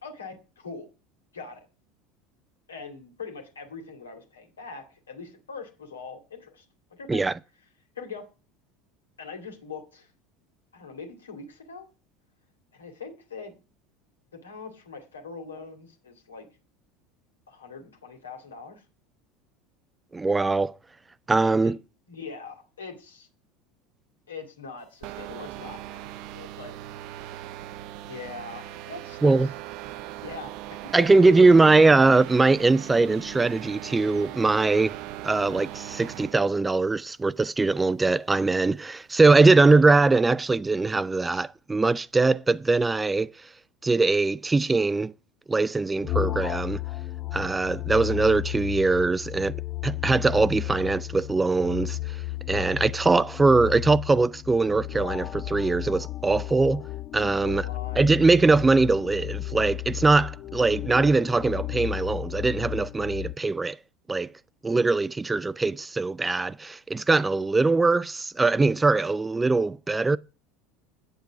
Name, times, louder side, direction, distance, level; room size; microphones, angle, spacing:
voice 1, 0.0-0.9 1.3-1.7 2.7-6.6 6.9-7.3 8.0-8.3 9.2-10.1 10.7-11.9 12.7-13.5 14.3-16.5 17.5-18.8 21.4-21.7 22.1-23.3 24.3-26.7 27.0-27.6 28.0-29.5 30.2-31.5 57.4-58.1, left 4 dB, 85° left, 2.3 m, -42 dB
voice 2, 20.1-20.7 21.3-21.8 29.2-29.5 30.9-34.9 35.2-43.3 43.8-45.1 45.5-46.8 47.3-49.5 49.8-52.0 52.5-56.8 57.1-57.7 58.0-63.8 64.1-64.3 64.6-70.2, right 3 dB, 15° right, 0.4 m, -21 dB
sound 1, 25.0-36.4, right 14 dB, 55° right, 0.6 m, -39 dB
sound 2, 46.0-63.3, left 17 dB, 40° left, 0.7 m, -34 dB
9.1 x 8.1 x 5.8 m
hypercardioid pair, 75°, 0 cm